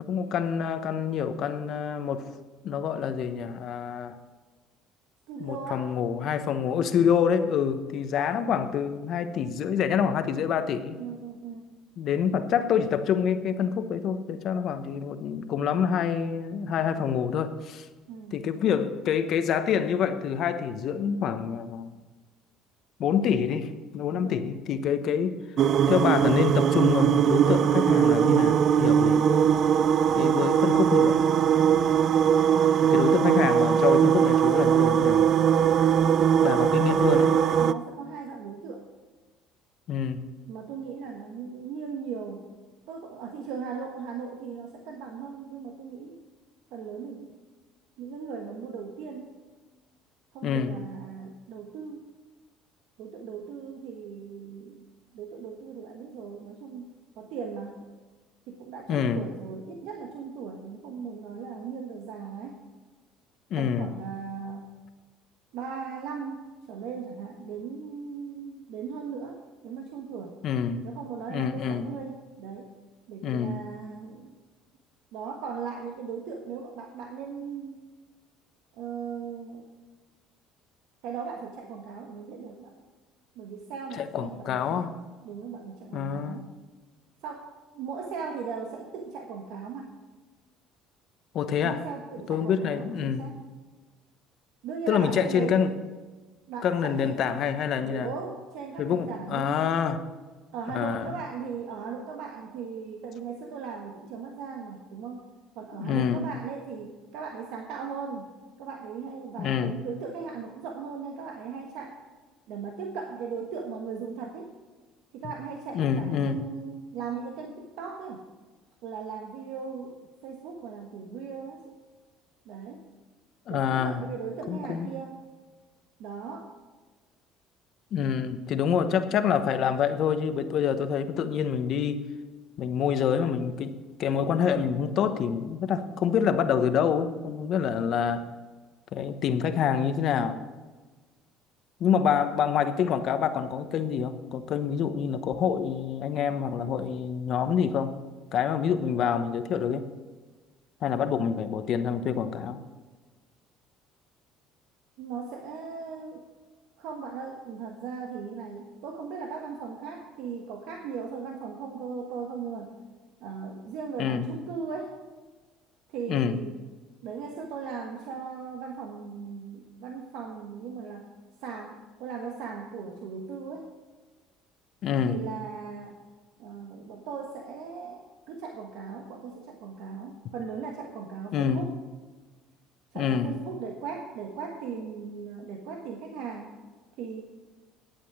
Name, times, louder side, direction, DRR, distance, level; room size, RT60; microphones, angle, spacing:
voice 1, 0.0-2.3 2.6-4.1 5.4-11.0 12.0-17.9 18.3-22.0 23.0-25.4 25.9-29.3 30.1-31.2 32.8-35.3 36.4-37.3 39.9-40.2 50.4-50.7 58.9-59.2 63.5-63.9 70.4-70.8 71.3-71.9 73.2-73.6 84.0-84.9 85.9-86.4 91.3-91.8 92.3-93.2 94.9-95.7 96.6-98.1 98.8-100.0 100.7-101.1 105.7-106.3 109.4-109.7 115.7-116.4 123.5-124.0 124.5-124.9 127.9-132.0 132.6-138.2 138.9-140.4 141.8-147.9 148.3-149.9 150.8-152.6 164.0-164.3 166.1-166.4 174.8-175.2 181.3-181.6 182.9-183.3, left 7 dB, 60° left, 9 dB, 1.0 m, -27 dB
voice 2, 5.3-5.9 11.0-11.7 18.1-18.4 24.2-24.5 36.4-38.8 40.5-42.4 42.9-46.2 46.7-47.3 48.0-49.4 50.3-52.0 53.0-54.9 55.1-57.8 58.5-62.6 63.5-64.7 65.5-66.4 66.7-70.4 70.8-72.7 73.1-74.4 75.1-77.8 78.7-79.7 81.0-82.8 83.3-84.9 85.2-86.5 87.2-89.9 91.6-93.4 94.6-95.7 96.5-97.2 97.8-99.5 100.5-108.3 108.6-112.0 112.5-114.5 115.1-118.2 118.8-120.0 120.2-121.7 122.4-122.8 123.5-125.3 126.0-126.5 155.0-156.2 156.8-162.7 163.2-165.0 165.9-166.6 167.0-171.1 171.4-173.7 175.0-176.0 176.4-181.8 182.9-186.5 187.0-187.2, right 6 dB, 75° right, 2 dB, 1.3 m, -38 dB
sound 1, 25.6-37.7, right 8 dB, 50° right, 0.5 m, -21 dB
11.5 x 8.6 x 6.2 m, 1.3 s
cardioid pair, 110°, 0 cm